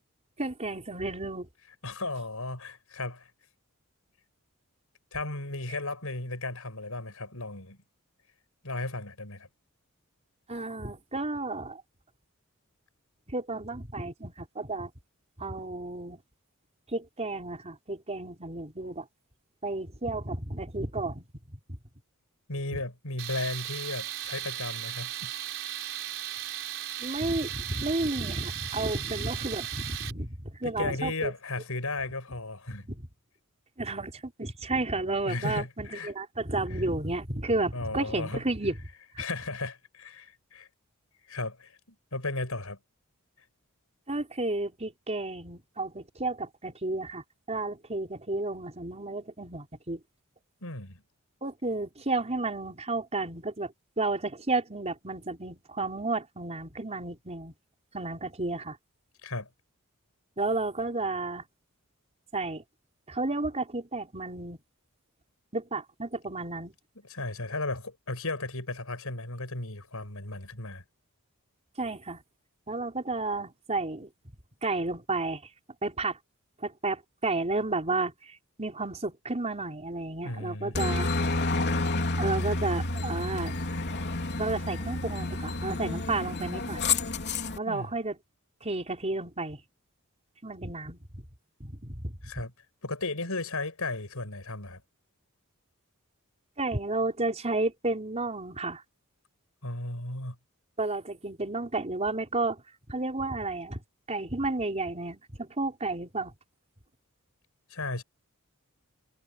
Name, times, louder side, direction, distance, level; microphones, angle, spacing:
voice 1, 0.4-1.5 10.5-11.8 13.3-14.9 15.4-16.2 16.9-19.1 19.6-21.8 27.0-31.3 32.9-33.0 33.8-38.8 39.1-39.2 44.1-50.0 51.4-57.5 57.9-58.8 60.4-61.4 62.3-62.6 63.1-64.6 65.5-66.7 71.8-72.2 72.7-74.1 74.6-75.4 75.8-76.2 76.6-81.1 82.2-83.6 84.4-86.9 87.5-88.2 88.6-89.6 90.4-91.2 91.6-92.2 96.6-98.8 100.8-102.6 102.9-103.8 104.1-106.3, right 2 dB, 30° right, 4.3 m, -32 dB
voice 2, 1.8-3.3 5.1-7.8 8.6-9.5 22.5-25.3 30.6-32.9 35.2-36.1 36.7-36.8 37.7-38.4 39.2-40.7 41.2-42.8 50.6-51.0 59.2-59.5 67.0-70.8 80.2-80.8 87.7-87.9 92.2-92.5 92.8-94.8 99.6-100.4 107.7-108.0, left 2 dB, 75° left, 6.8 m, -35 dB
Tools, 23.2-30.1, right 12 dB, 60° right, 5.1 m, -36 dB
Aircraft, 80.7-87.6, left 2 dB, 50° left, 3.2 m, -30 dB
head